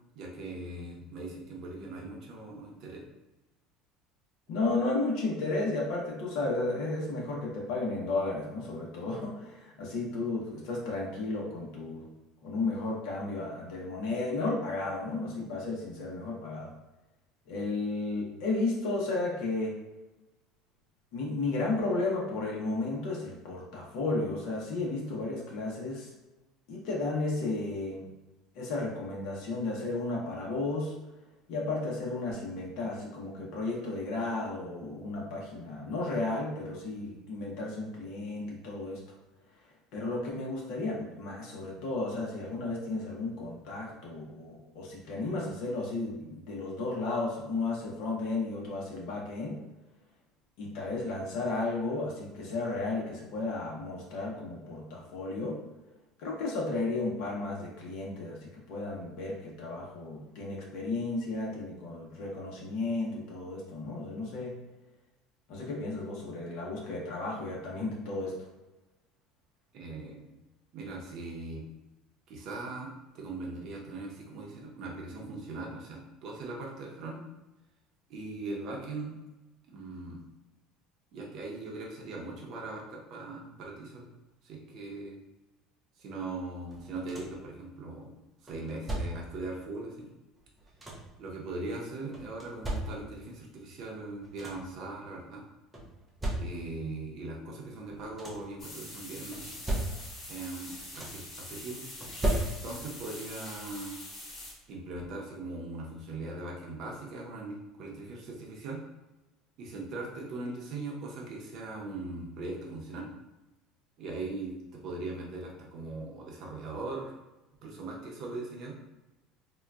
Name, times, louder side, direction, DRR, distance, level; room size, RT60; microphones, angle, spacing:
voice 1, 0.1-3.0 69.7-70.3 70.7-71.6 72.3-77.2 78.1-79.2 79.7-80.2 81.1-84.1 84.4-85.2 86.0-88.1 88.4-90.1 91.2-95.4 96.3-99.5 100.3-101.9 102.6-104.0 104.7-108.8 109.6-113.1 114.0-117.1 117.6-118.8, right 2 dB, 45° right, -1 dB, 0.7 m, -40 dB
voice 2, 4.5-12.0 12.4-16.7 17.5-19.7 21.1-26.1 26.7-28.0 28.5-30.9 31.5-39.0 39.9-49.6 50.6-55.6 56.2-64.5 65.5-68.3, left 2 dB, 60° left, -3 dB, 0.7 m, -33 dB
sound 1, 86.7-87.5 88.5-89.4 90.4-91.2 92.1-93.3 93.9-94.0 94.2-94.8 95.7-96.9 97.8-98.6 99.3-100.4 100.6-101.4 102.0-103.0 104.3-104.4 104.9-105.1, right 1 dB, 10° right, 0.5 m, -36 dB
sound 2, 98.6-104.5, left 1 dB, 30° left, 0.7 m, -44 dB
3.7 x 2.2 x 2.3 m, 1.0 s
cardioid pair, 160°, 0 cm